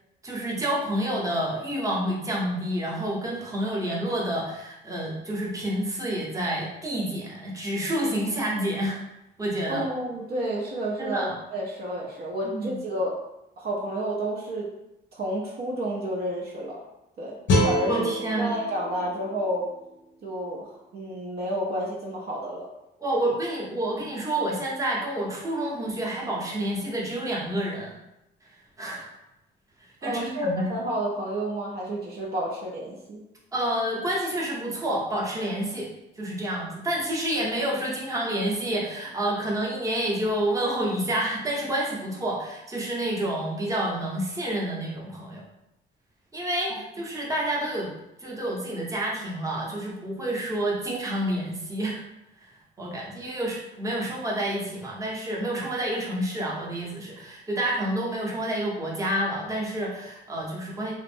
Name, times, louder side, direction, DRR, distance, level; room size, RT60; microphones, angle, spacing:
voice 1, 0.2-9.0 9.4-9.9 11.0-11.3 12.4-12.8 17.9-18.5 23.0-27.9 28.8-29.1 29.8-30.7 33.5-35.9 36.2-45.4 46.3-47.9 48.2-52.0 52.4-52.5 52.8-60.9, right 1 dB, 15° right, -3 dB, 0.7 m, -29 dB
voice 2, 9.7-13.2 13.6-14.7 15.1-16.8 17.2-19.7 20.2-22.7 30.0-33.2 46.7-46.8, right 1 dB, 55° right, -3 dB, 0.6 m, -30 dB
sound 1, 17.5-20.6, equal, 70° left, 0.6 m, -28 dB
2.4 x 2.0 x 3.3 m, 0.90 s
cardioid pair, 90°, 20 cm